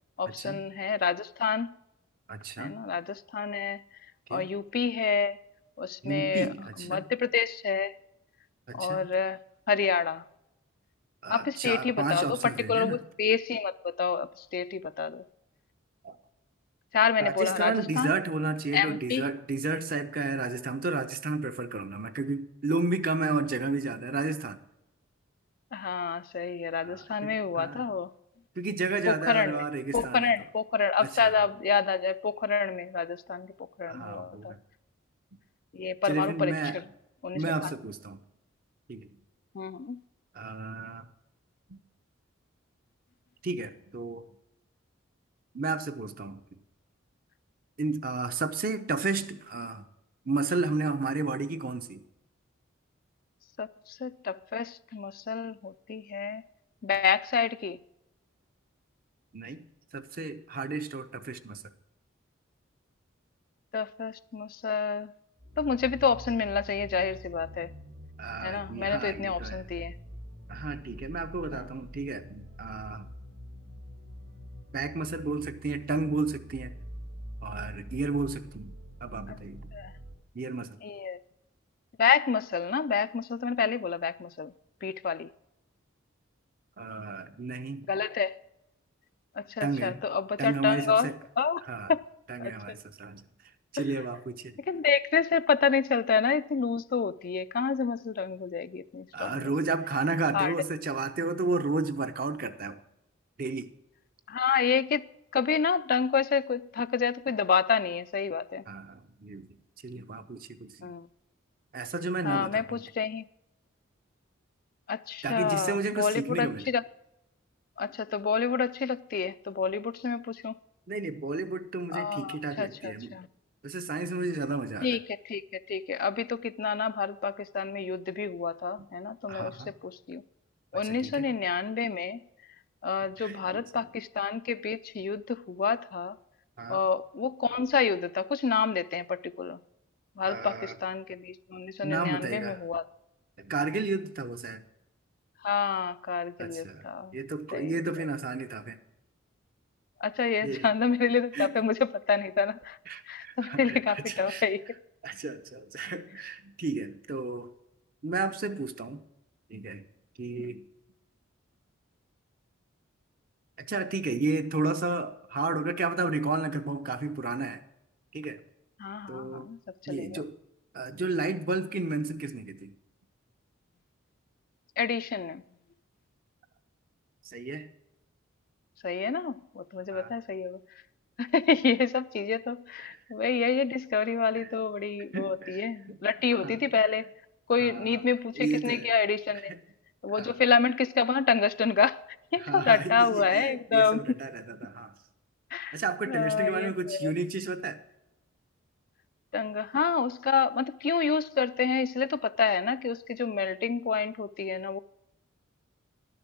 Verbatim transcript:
अच्छा। ऑप्शन है राजस्थान, अच्छा। है ना, राजस्थान है, ओके। और यूपी है, यूपी। उसमें अच्छा। मध्य प्रदेश है, अच्छा। और हरियाणा। आप स्टेट ही चार बता पांच दो, ऑप्शन दे दिया पर्टिकुलर ना। कोई स्पेस ही मत बताओ, आप स्टेट ही बता दो। चार मैंने बोला, राजस्थान राजस्थान, डिजर्ट होना चाहिए, तो एमपी। डिजर्ट डिजर्ट टाइप का है राजस्थान, तो राजस्थान प्रेफर करूंगा मैं, क्योंकि लोग भी कम है और जगह भी ज्यादा है। राजस्थान। हाँ सही है, हाँ, राजस्थान में ही क्योंकि हुआ था हाँ, वो। क्योंकि जगह ज्यादा है और पोखरण में, वहाँ रेगिस्तान है पोखरण तो। पोखरण, अब अच्छा। शायद आप याद आ जाए, पोखरण में, राजस्थान के पोखरण में हाँ हुआ था। पोखर। ये चलिए परमाणु फिर मैं परीक्षण, उन्नीस मैं सौ आपसे अठानवे पूछता हूँ। ठीक है। हम्म हम्म। अह, ठीक है तो मैं आपसे पूछता हूँ। इन अह, सबसे टफेस्ट मसल हमने हमारी बॉडी की कौन सी। सबसे टफेस्ट मसल होती है बैक साइड की। नहीं, सबसे हार्डेस्ट और टफेस्ट मसल। टफेस्ट मसल, तो मुझे भी तो ऑप्शन मिलना चाहिए, जाहिर सी बात है है ना, ये मैंने तो हाँ इतने ये तो है। ऑप्शन दिए। हाँ ठीक है, मैं आपको बताता हूँ। ठीक है। बैक मसल बोल सकती हैं, टंग बोल सकती हैं, और ईयर बोल सकती हैं। अब आप बताइए। Ear muscle. ये बैक मसल ना, बैक मसल तो मैंने पहले ही बोला, बैक मसल, पीठ वाली। नहीं। गलत है। अच्छा टंग है। अच्छा, तो अब बचा टंग हमारी टंग सबसे। और हाँ, टंग है अच्छा। हमारी सबसे आगे। चलिए अब आप पूछिए। लेकिन देखने से पता नहीं चलता है ना, इतनी लूज तो होती है, कहाँ से मसल टंग हो जाएगी इतनी आ, स्ट्रांगेस्ट। रोज आप खाना खाते हो, हार्ड है। उसे चबाते हो, तो वो रोज वर्कआउट करता है डेली। हाँ ये कि कभी ना टंग को ऐसे कोई थक जाए तो कोई दबाता नहीं है, सही बात है। हाँ ये भी। चलिए अब आप पूछिए कुछ हम्म। ऐसा जो मैं ना हाँ बता मैं पाऊँ, पूछ रही। अच्छा, ताकि जिससे मुझे कुछ बॉलीवुड सीखने को अच्छी मिले। लग अच्छा, तो बॉलीवुड अच्छी लगती है, तो बॉलीवुड से मैं पूछूं। नहीं नहीं, बॉलीवुड तो आ, मुझे ठीक ही ठाक अच्छा लगती अच्छा है। अच्छा। वैसे साइंस में मुझे ज्यादा मजा आता है। ठीक है ठीक है ठीक है, अभी तो कितना ना भारत पाकिस्तान में युद्ध भी हुआ था, है ना, तो मैं हाँ हाँ। उससे पूछती हूँ। अच्छा उन्नीस ठीक सौ है। निन्यानवे में अ, जो भारत पाकिस्तान के बीच युद्ध हुआ था, अ, हाँ। वो कौन सा युद्ध था, कुछ नाम देते हैं पर्टिकुलर। भारत आ, पाकिस्तान के बीच उन्नीस सौ नाम निन्यानवे बताइएगा। में हुआ था। कारगिल युद्ध था वो शायद। हाँ कारगिल अच्छा। युद्ध था। ये तो सही ये तो फिर है। आसान ही था फिर। अच्छा ये ये जानना मेरे लिए तो टफ है, मुझे पता नहीं था ना, तो मेरे लिए काफी अच्छा टफ है ये। अच्छा अच्छा अच्छा। ठीक है तो मैं आपसे पूछता हूँ। ठीक है कि अच्छा ठीक है, ये थोड़ा सा हार्ड होगा, क्या पता रिकॉल ना कर पाऊँ, काफी पुराना है। ठीक है। हाँ तो हाँ हाँ, सब ये जो चलेगा। अ, जो लाइट बल्ब की इन्वेंशन किसने की थी। एडिशन है। सही है। सही है ना, वो तो मुझे पता है हाँ। सही होगा। ये सब चीजें तो वही है, ये डिस्कवरी वाली तो बड़ी वो होती है, रट्टी होती थी हाँ पहले। कोई नीट में हाँ, पूछे ये तो किसने किया, एडिशन ने। वो जो हाँ फिलामेंट किसका बना, टंगस्टन का। ये हाँ सब हाँ, रटा ये हुआ है ये एकदम। सब रटा रहता था हाँ। अच्छा, आपको टंगस्टन हाँ, के बारे ये में तो कुछ है। यूनिक चीज पता है। टंग हाँ, उसका मतलब क्यों यूज करते हैं इसलिए तो पता है ना, कि उसकी जो मेल्टिंग पॉइंट होती है ना, वो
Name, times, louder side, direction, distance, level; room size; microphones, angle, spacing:
voice 1, 0.2-1.7 2.6-3.8 4.3-5.4 5.8-6.5 6.8-8.0 8.7-9.4 9.7-10.2 11.3-15.2 16.9-18.1 18.7-19.3 25.7-28.1 29.1-29.6 29.9-33.5 33.8-34.5 35.7-36.8 37.2-37.7 39.5-40.0 53.6-56.4 56.8-57.8 63.7-65.1 65.6-67.7 68.4-69.9 71.5-71.7 79.3-79.4 79.7-79.9 80.8-81.2 82.0-84.5 84.8-85.3 87.9-88.3 89.4-91.1 91.4-91.6 91.9-92.0 92.4-92.8 94.7-99.5 100.3-100.5 104.3-108.6 110.8-111.1 112.2-113.2 114.9-116.8 117.8-120.6 121.9-123.3 124.8-130.2 130.7-132.2 132.8-136.2 136.7-139.6 140.2-142.8 145.4-147.2 147.5-147.8 150.0-152.8 153.1-154.6 160.4-160.5 168.8-170.2 174.8-175.4 178.8-180.6 181.2-187.1 187.5-189.5 190.0-192.0 192.3-194.0 195.5-195.8 196.1-197.1 199.3-204.8, left 6 dB, 45° left, 0.3 m, -28 dB
voice 2, 2.3-2.8 4.3-4.5 6.0-7.0 8.7-9.1 11.2-13.0 16.0-16.2 17.2-24.6 26.8-27.9 28.6-30.3 31.0-31.3 33.9-34.6 36.0-36.8 37.3-38.2 38.9-39.1 40.3-41.1 41.7-41.8 43.4-44.3 45.5-46.6 47.8-49.8 50.2-52.0 59.3-59.6 59.9-61.6 68.2-69.6 70.5-73.1 74.7-76.7 77.4-78.7 79.0-79.7 80.3-80.8 86.8-87.9 89.6-89.9 90.4-91.1 91.7-91.9 92.3-93.2 93.7-94.6 99.1-102.8 103.4-103.7 108.7-109.6 109.8-111.0 111.7-112.8 115.2-116.7 120.9-123.2 123.6-124.9 128.8-128.9 129.3-129.7 130.8-131.3 133.2-133.6 136.6-136.8 140.3-140.8 141.8-142.6 143.4-144.6 146.4-146.8 147.1-148.8 150.4-150.7 151.3-151.5 152.9-154.4 155.0-157.5 158.0-159.0 159.5-159.9 160.2-160.7 163.6-167.6 168.1-168.4 169.1-169.5 169.9-170.3 170.7-172.7 177.2-177.7 179.9-180.1 184.4-184.6 185.1-185.6 185.9-186.0 186.4-186.6 187.6-188.0 188.4-188.9 190.1-190.4 192.4-195.0 195.7-197.8, right 3 dB, 45° right, 0.7 m, -32 dB
sound 1, 65.4-80.1, equal, 75° right, 3.1 m, -45 dB
12.0 x 6.9 x 6.1 m
head